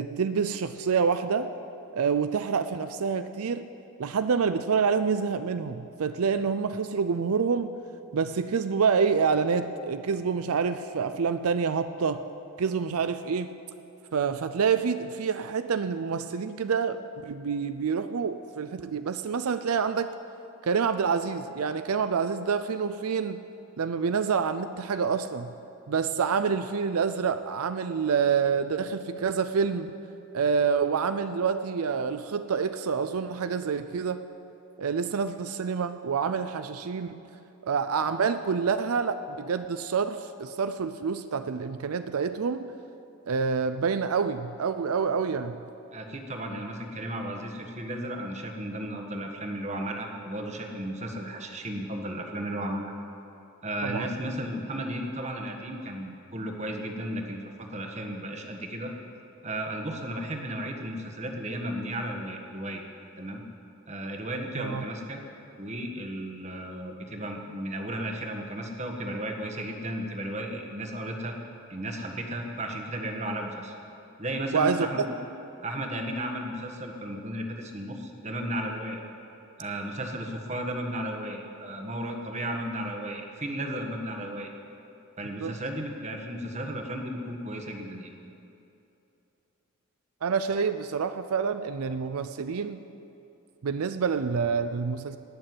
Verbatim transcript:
تلبس شخصية واحدة وتحرق في نفسها كتير لحد ما اللي بيتفرج عليهم يزهق منهم، فتلاقي ان هم خسروا جمهورهم بس كسبوا بقى ايه اعلانات، كسبوا مش عارف افلام تانية هابطة، كسبوا مش عارف ايه. ف- فتلاقي في في حته من الممثلين كده بي- بيروحوا في الحته دي. بس مثلا تلاقي عندك كريم عبد العزيز، يعني كريم عبد العزيز ده فين وفين لما بينزل على النت حاجه اصلا، بس عامل الفيل الازرق، عامل آه، داخل في كذا فيلم، آه، وعامل دلوقتي آه، الخطه اكس اظن حاجه زي كده، آه، لسه نازله السينما، وعامل الحشاشين. آه، اعمال كلها لا بجد الصرف الصرف الفلوس بتاعت الامكانيات بتاعتهم آه، باينه قوي قوي قوي قوي يعني. اكيد طبعا، يعني مثلا كريم عبد العزيز في الفيل الازرق انا شايف ان ده من افضل الافلام اللي هو عملها، وبرضه شايف ان مسلسل الحشاشين من افضل الافلام اللي هو عملها. آه ناس طبعا. مثلا محمد هنيدي طبعا القديم كان كله كويس جدا، لكن في الفتره الاخيره ما بقاش قد كده. آه انا بص انا بحب نوعيه المسلسلات اللي هي مبنيه على الروايه الروايه تمام. آه الروايه دي بتبقى اه متماسكه، وبتبقى من اولها لاخرها متماسكه، وبتبقى روايه كويسه جدا، بتبقى روايه الناس قريتها، الناس حبتها، فعشان كده بيعملوا عليها مسلسل. زي وعايز مثلا اقول احمد لك احمد امين عمل مسلسل في رمضان اللي فات اسمه النص، ده مبني على الروايه. آه مسلسل الصفاره ده مبني على روايه. آه ما وراء الطبيعه مبني على روايه. الفيل الازرق مبني على روايه. فالمسلسلات دي بالظبط. بت... يعني المسلسلات والافلام دي بتكون كويسه جدا يعني. انا شايف بصراحه فعلا ان الممثلين بالنسبه لل- للمسلسلات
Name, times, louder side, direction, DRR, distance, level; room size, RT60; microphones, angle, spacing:
voice 1, 0.0-1.5 1.9-3.7 4.0-7.7 8.1-12.3 12.6-13.5 14.1-20.1 20.6-23.4 23.8-25.5 25.9-30.0 30.3-34.2 34.8-37.2 37.6-42.7 43.3-45.6 53.8-54.1 64.6-64.8 74.5-75.1 85.4-85.5 90.2-92.8 93.6-95.2, right 6 dB, 85° right, 10 dB, 0.5 m, -27 dB
voice 2, 45.9-53.0 53.6-58.9 59.4-62.8 63.2-63.4 63.9-65.2 65.6-71.3 71.7-73.7 74.2-75.0 75.6-79.0 79.6-84.5 85.2-88.1, right 1 dB, 30° right, 2 dB, 1.5 m, -34 dB
18.5 x 6.6 x 9.5 m, 2.8 s
head